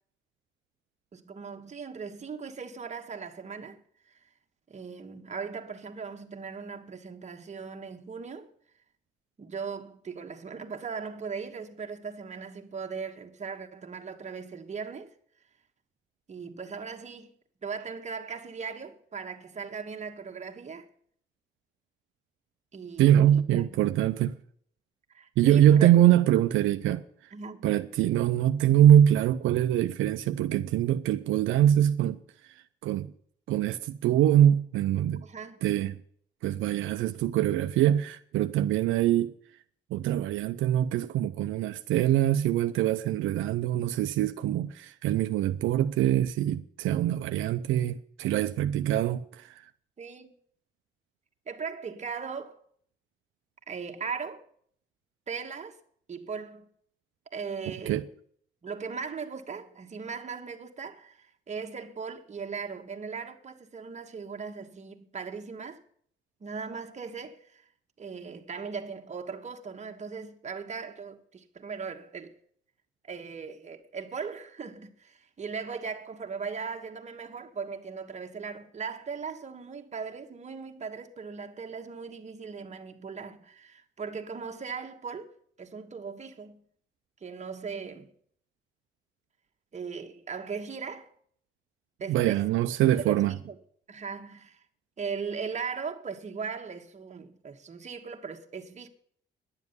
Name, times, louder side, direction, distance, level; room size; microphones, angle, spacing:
voice 1, 1.1-4.2 4.7-8.5 9.4-15.1 16.3-17.3 17.6-20.9 22.7-23.6 25.1-25.9 27.3-27.7 35.2-35.6 50.0-50.3 51.5-52.6 53.7-54.4 55.3-55.8 56.1-56.7 57.3-58.0 58.6-65.8 66.4-67.6 68.0-72.4 73.0-85.3 85.6-86.6 87.2-88.1 89.7-91.1 92.0-93.6 93.9-94.6 95.0-98.9, right 5 dB, 35° right, 1.4 m, -38 dB
voice 2, 23.0-24.3 25.4-27.0 27.6-32.2 32.8-33.1 33.5-35.2 35.6-36.0 36.4-39.3 39.9-49.6 57.9-58.0 92.1-93.3, right 11 dB, 85° right, 0.6 m, -24 dB
11.0 x 7.3 x 9.5 m
cardioid pair, 90°, 20 cm